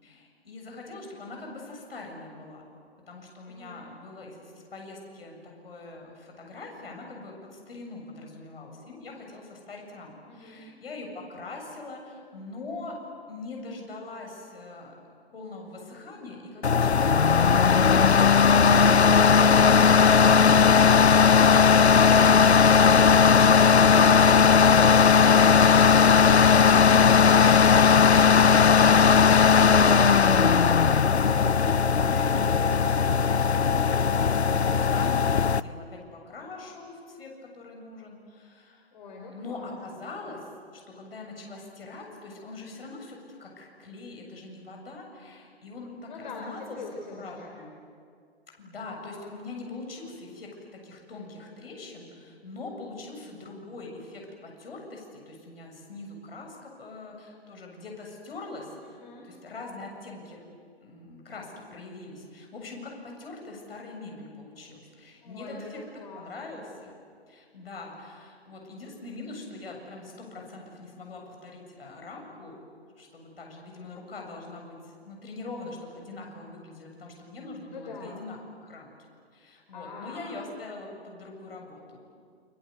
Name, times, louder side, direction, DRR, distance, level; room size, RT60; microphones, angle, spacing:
voice 1, 0.0-2.8 3.1-7.3 7.7-13.0 13.3-14.9 15.3-19.0 33.3-38.9 39.3-46.8 47.1-47.7 48.6-59.0 59.2-60.4 60.8-65.8 66.2-66.9 67.3-72.6 73.0-78.4 78.6-78.9 79.3-82.0, left 3 dB, 65° left, 1 dB, 7.5 m, -42 dB
voice 2, 3.5-3.9 10.3-10.7 38.9-39.7 46.0-47.6 49.1-49.3 58.8-59.3 65.2-66.5 77.7-78.2 79.4-80.3, left 3 dB, 45° left, 0 dB, 4.5 m, -44 dB
sound 1, 16.6-35.6, left 6 dB, 85° left, 0.6 m, -18 dB
29.0 x 25.0 x 8.2 m, 2.3 s
figure-of-eight pair, 115°, 32 cm